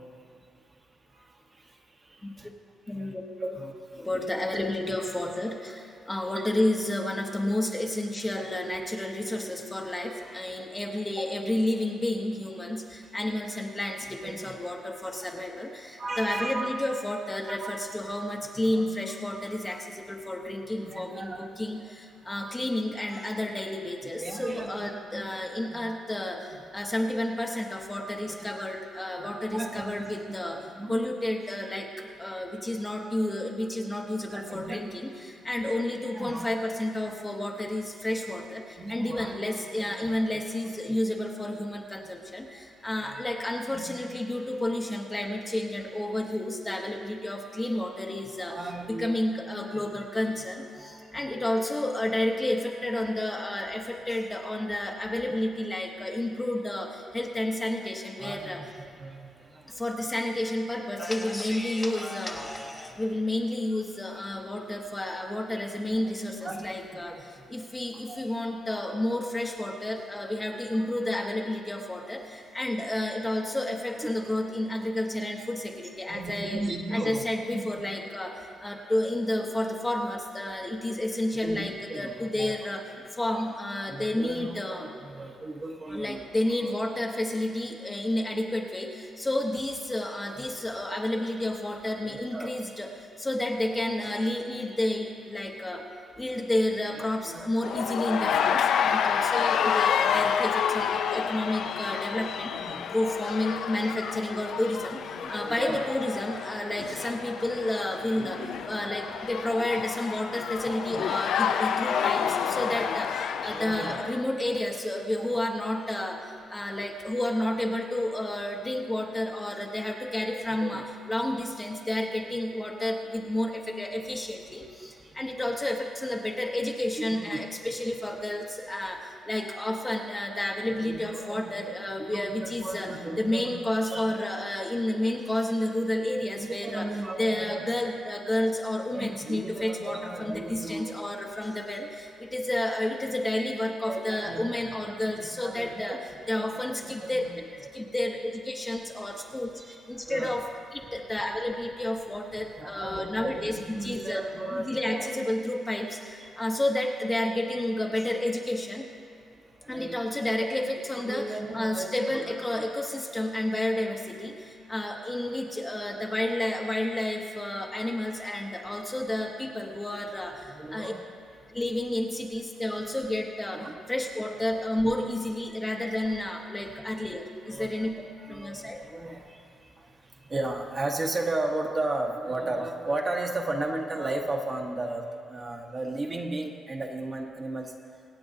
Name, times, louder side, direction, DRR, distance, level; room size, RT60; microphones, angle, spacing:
voice 1, 2.9-3.6 4.0-30.6 30.9-48.6 48.9-58.6 59.7-76.6 76.9-82.8 83.1-84.9 85.9-95.8 96.2-102.6 102.9-105.0 105.3-132.9 133.2-136.9 137.2-146.0 146.3-147.2 147.7-150.4 150.7-154.2 154.5-158.9 159.7-161.3 161.5-170.9 171.5-173.6 173.9-178.0 178.3-178.8, left 1 dB, 10° left, 1 dB, 0.8 m, -31 dB
voice 2, 3.4-4.1 6.3-6.4 11.2-11.3 14.2-14.5 16.0-16.7 17.5-17.9 18.6-18.8 20.8-21.6 24.2-25.4 25.7-25.9 29.2-30.1 30.4-31.0 34.3-34.8 36.1-36.5 38.8-40.2 40.9-41.0 43.0-43.2 43.7-44.1 48.2-49.2 49.7-50.0 50.8-51.3 58.2-59.8 65.6-65.7 65.9-66.0 66.4-67.2 67.5-67.6 68.1-68.4 73.4-73.5 76.1-77.2 77.5-77.6 81.4-81.6 81.9-82.5 83.9-86.7 90.4-90.5 91.3-91.4 92.1-92.6 97.2-97.4 99.5-99.6 100.2-100.4 102.5-102.9 105.2-105.9 108.2-108.7 110.6-111.0 113.4-114.0 115.2-115.3 120.4-120.9 125.0-125.3 127.0-127.4 128.8-128.9 129.4-129.7 130.7-131.6 132.0-134.0 136.3-137.6 138.9-141.1 143.8-144.4 144.8-146.0 146.4-147.3 147.6-147.7 149.1-150.4 150.8-151.2 152.6-155.1 155.8-155.9 156.2-156.3 159.6-160.0 161.0-162.3 170.5-171.0 173.5-173.8 177.5-177.9 178.2-179.9 180.2-187.7, right 2 dB, 25° right, 1 dB, 1.0 m, -36 dB
sound 1, 97.6-114.2, left 7 dB, 70° left, 0.4 m, -29 dB
25.5 x 9.1 x 2.7 m, 2.6 s
cardioid pair, 165°, 0 cm